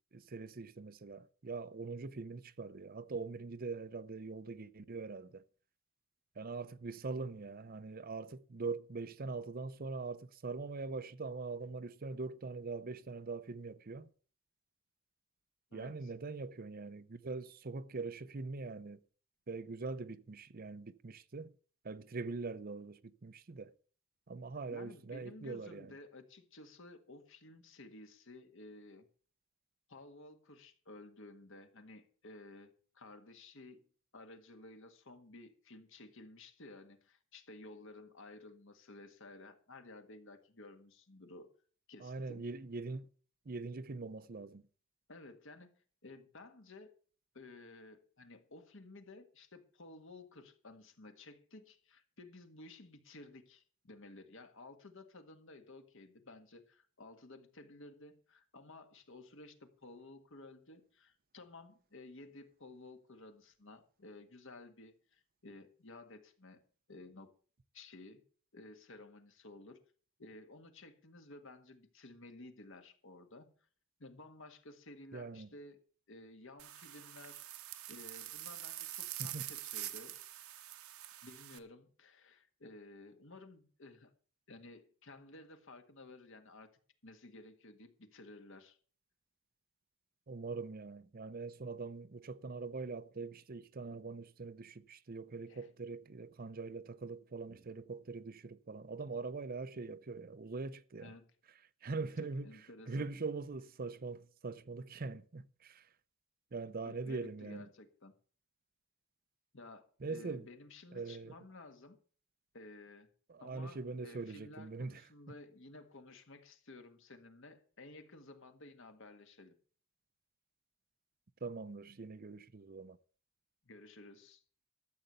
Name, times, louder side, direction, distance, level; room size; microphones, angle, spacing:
voice 1, 0.1-5.4 6.4-14.1 15.7-19.0 19.5-21.5 21.8-23.7 24.3-25.9 42.0-43.1 43.5-44.6 75.1-75.5 79.3-79.4 90.3-101.1 101.8-102.6 102.9-105.9 106.5-107.7 110.0-110.5 110.9-111.3 113.3-115.0 121.4-123.0, right 4 dB, 45° right, 0.6 m, -42 dB
voice 2, 15.7-16.1 24.6-29.1 29.9-33.8 34.1-41.5 41.9-42.4 45.1-45.7 46.0-46.9 47.3-66.6 66.9-67.3 67.7-68.2 68.5-69.8 70.2-73.5 74.0-75.8 76.1-77.4 77.9-80.2 81.2-84.1 84.5-86.7 87.0-88.8 95.5-95.7 101.0-101.2 102.4-103.1 106.8-108.2 109.5-112.0 112.5-113.1 113.4-119.5 123.6-124.4, left 2 dB, 60° left, 1.7 m, -54 dB
sound 1, 76.6-81.6, right 14 dB, 85° right, 1.2 m, -45 dB
13.0 x 7.8 x 6.8 m
head